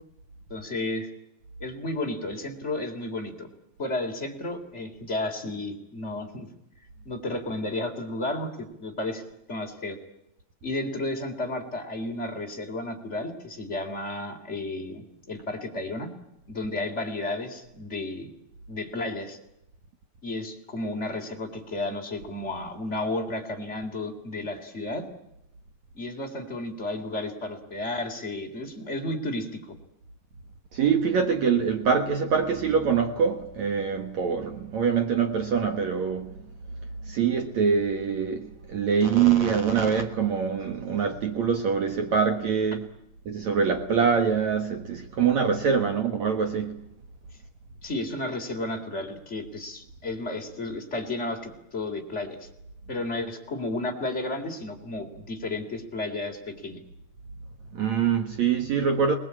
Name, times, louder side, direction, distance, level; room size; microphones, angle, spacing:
voice 1, 0.5-1.1 1.6-3.5 3.8-6.5 7.0-9.2 9.5-10.0 10.6-16.1 16.5-18.3 18.7-19.4 20.2-25.1 25.9-29.8 47.8-52.5 52.9-56.8, left 2 dB, 15° left, 2.9 m, -32 dB
voice 2, 30.7-36.3 37.0-42.9 43.2-46.9 57.7-59.1, right 6 dB, 80° right, 1.6 m, -24 dB
27.5 x 20.0 x 8.7 m
omnidirectional pair, 5.5 m